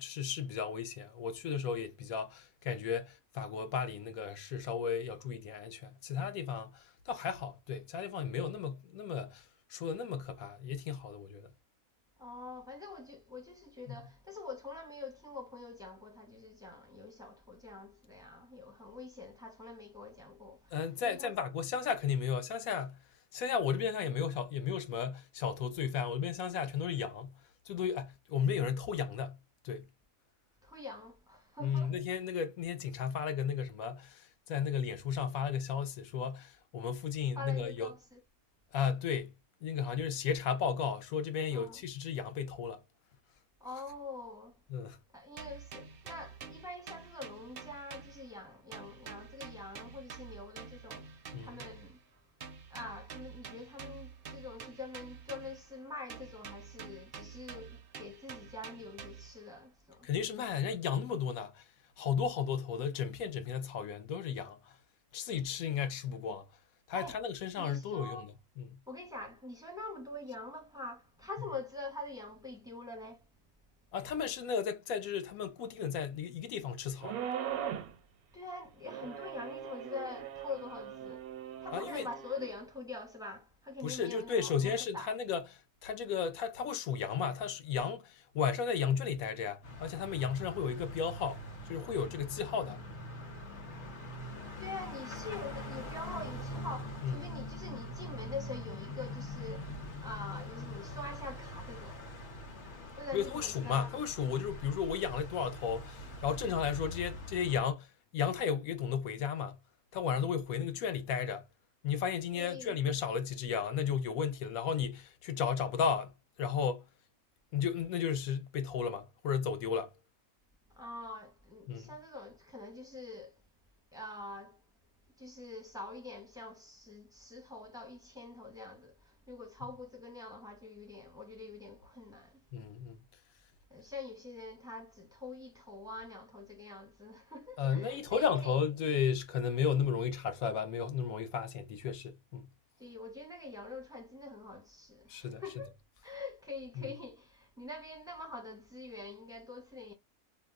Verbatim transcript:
是是比较危险。我去的时候也比较感觉法国巴黎那个是稍微要注意点安全，其他地方倒还好，对，其他地方也没有那么那么说的那么可怕，也挺好的，我觉得。哦，反正我就我就是觉得，但是我从来没有听我朋友讲过，他就是讲有小偷这样子的呀，有很危险，他从来没跟我讲过。嗯，在在法国乡下肯定没有，乡下乡下我这边上也没有小也没有什么小偷罪犯，我这边乡下全都是羊，最多哎，我们这边有人偷羊的，对。偷羊。嗯，那天那个那天警察发了个那个什么，在那个脸书上发了个消息说我们附近那个有啊，对。那个好像就是协查报告说这边有七十只羊被偷了。哦，嗯，因为是那一般像这种农家就是养养养这个羊或者是牛的这种，他们啊，他们你觉得他们这种是专门专门是卖这种，还是只是给自己家里有些吃的这种？肯定是卖，人家养那么多呢，好多好多头的，整片整片的草原都是羊，自己吃应该吃不光，他他那个身上是都有用的。嗯，我跟你讲，你说那么多羊的话，他怎么知道他的羊被丢了呢？啊，他们是那个在在就是他们固定的在一个一个地方吃草。对啊，很多羊你怎么知道偷了多少只？他不可能把所有的羊偷掉，是吧？他不是，就是对，首先是他那个他这个他他会数羊嘛，他羊晚上在羊圈里待着呀，而且他们羊身上会有一个标号，就是会有这个记号的。对啊，你是有有标号有记号，除非你就是你进门的时候有一个就是啊、呃，就是你刷一下卡这种。因为他会数嘛，他会数，我就是比如说我养了多少头，然后正常来说这些这些羊羊它也也懂得回家嘛，它晚上都会回那个圈里待着。你发现今天圈里面少了几只羊，那就有问题了，然后你去找找不到，然后你就那就是被偷了嘛，或者走丢了。哦，像这种可能就是。啊、呃，就是少一点，像十十头到一千头这样子。如果超过这个量的话，就有点，我觉得有点困难。嗯嗯。像有些人他只偷一头啊、两头这个样子。呃，那一头两头，对，可能没有那么容易查出来吧，没有那么容易发现，的确是，嗯。对，我觉得那个羊肉串真的很好吃。是的，是的。可以可以、嗯，你那边那么好的资源，应该多吃点。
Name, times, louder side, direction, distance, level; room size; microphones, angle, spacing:
voice 1, 0.0-11.5 13.9-14.0 20.7-23.0 23.3-27.4 27.7-29.4 29.6-29.9 31.6-37.9 38.7-39.3 39.6-42.8 44.7-45.0 51.3-51.5 60.0-61.6 62.0-64.8 65.1-66.5 66.9-68.3 68.6-68.8 73.9-77.2 81.7-82.1 83.8-85.4 85.8-92.8 97.0-97.3 103.1-107.9 108.1-109.6 109.9-111.5 111.8-116.9 117.5-119.9 121.7-121.9 132.5-133.0 137.6-142.5 145.1-145.4 146.8-146.9, left 7 dB, 75° left, 1.0 m, -34 dB
voice 2, 12.2-21.3 30.6-32.0 37.4-38.2 41.5-41.8 43.6-44.6 45.1-52.0 52.7-60.1 66.9-67.2 67.6-68.3 68.9-73.3 78.3-81.3 81.6-85.1 94.6-102.2 103.0-104.0 112.3-112.8 120.7-123.4 123.9-124.6 125.2-132.5 133.7-138.6 142.8-145.7 146.0-149.9, left 3 dB, 5° right, 0.4 m, -45 dB
sound 1, 45.4-48.5 48.7-52.0 52.4-55.7 56.1-59.4, right 6 dB, 60° right, 0.6 m, -48 dB
sound 2, 77.0-77.9 78.9-82.5, right 9 dB, 80° right, 1.0 m, -40 dB
sound 3, 89.6-107.6, left 1 dB, 55° left, 1.1 m, -43 dB
2.8 x 2.1 x 3.4 m
omnidirectional pair, 1.5 m